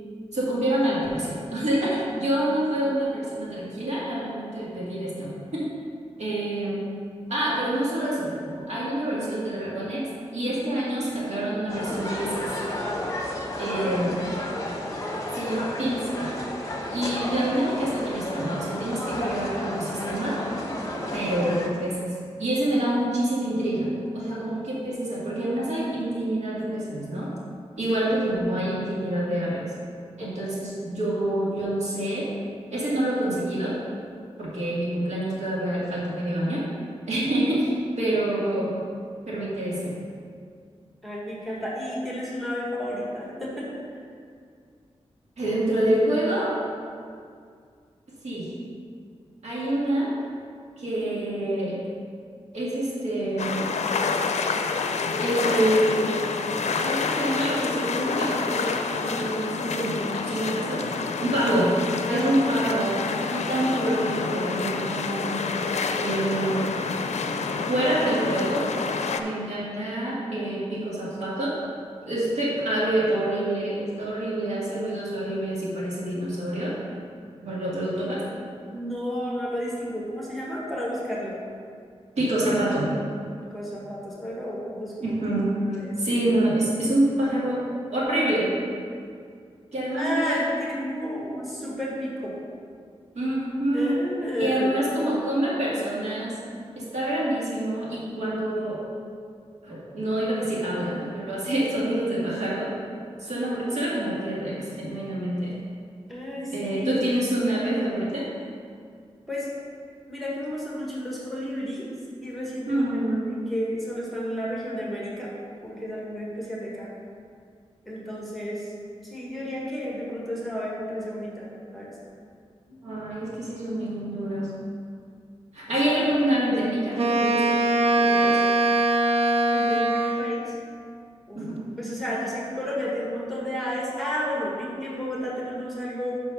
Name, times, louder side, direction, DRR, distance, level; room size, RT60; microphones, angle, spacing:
voice 1, 0.3-5.7 6.2-6.9 7.3-10.1 10.3-12.4 13.6-14.1 15.3-16.4 16.9-20.4 21.1-22.1 22.4-27.3 27.8-29.7 30.2-32.3 32.7-33.8 34.4-36.7 37.1-38.7 39.3-39.9 45.4-46.5 48.2-48.5 49.4-50.1 50.8-51.8 52.5-53.8 55.2-56.3 56.8-61.8 62.1-65.4 66.0-66.7 67.5-68.7 69.2-71.6 72.0-76.7 77.4-78.2 82.2-82.9 85.0-85.5 86.0-87.6 87.9-88.5 89.7-90.4 93.2-94.0 94.4-96.3 96.8-98.8 99.6-102.7 103.2-105.6 106.5-108.3 112.7-113.4 122.8-124.5 125.5-127.6 128.0-128.4 131.3-131.6, right 1 dB, 85° right, -7 dB, 2.0 m, -27 dB
sound 1, 11.7-21.7, left 1 dB, 30° left, 1.1 m, -32 dB
voice 2, 13.8-14.2 28.0-28.1 30.2-30.5 41.0-43.7 62.1-62.7 63.2-63.3 78.7-81.4 83.5-85.2 85.6-86.0 89.9-92.3 93.7-94.9 106.1-107.0 107.4-108.0 109.3-109.5 110.1-111.9 112.2-112.9 113.2-115.3 115.6-116.9 117.9-118.7 119.0-121.9 122.7-122.8 129.5-130.5 131.3-131.4 131.8-136.2, equal, ahead, -6 dB, 1.7 m, -32 dB
sound 2, 53.4-69.2, left 4 dB, 90° left, 0.4 m, -28 dB
Wind instrument woodwind instrument, 127.0-130.5, right 2 dB, 65° right, 0.5 m, -22 dB
5.9 x 5.6 x 5.6 m, 2.2 s
wide cardioid pair, 105°, 11 cm